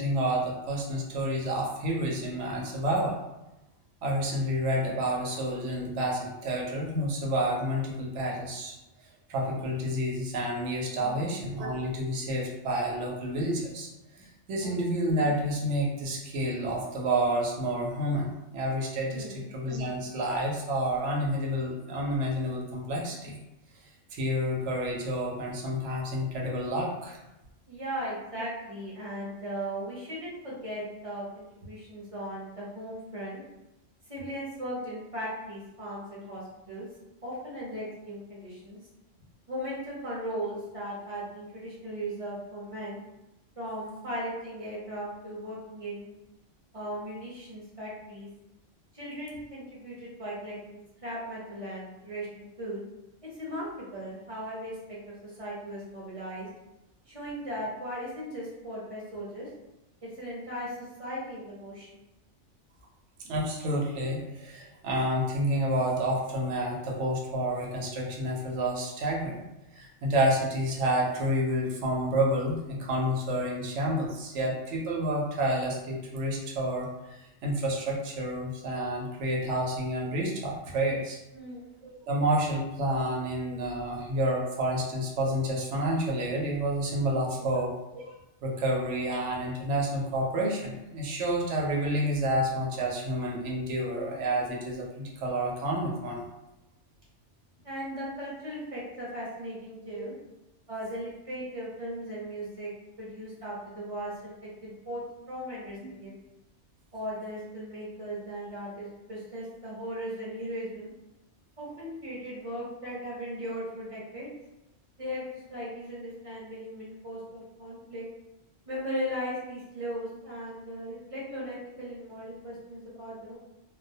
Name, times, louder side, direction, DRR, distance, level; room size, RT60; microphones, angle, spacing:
voice 1, 0.0-3.2 4.0-8.7 9.3-13.9 14.2-23.4 24.1-27.2 28.3-28.4 63.2-69.4 69.7-81.2 81.8-88.1 88.4-96.2 99.9-100.0 105.8-105.9, right 1 dB, 75° right, -2 dB, 0.9 m, -29 dB
voice 2, 19.1-19.5 27.7-33.4 34.1-36.9 37.2-38.8 39.5-43.0 43.6-46.1 46.7-48.3 48.9-52.8 53.3-56.5 57.1-59.5 60.0-62.0 81.3-81.7 87.4-87.6 97.6-100.1 100.7-102.7 103.0-104.1 104.6-105.0 105.3-106.1 106.9-110.9 111.6-114.3 115.0-115.2 115.5-118.1 118.7-123.4, equal, 35° right, -7 dB, 0.6 m, -37 dB
2.3 x 2.0 x 2.6 m, 0.95 s
omnidirectional pair, 1.3 m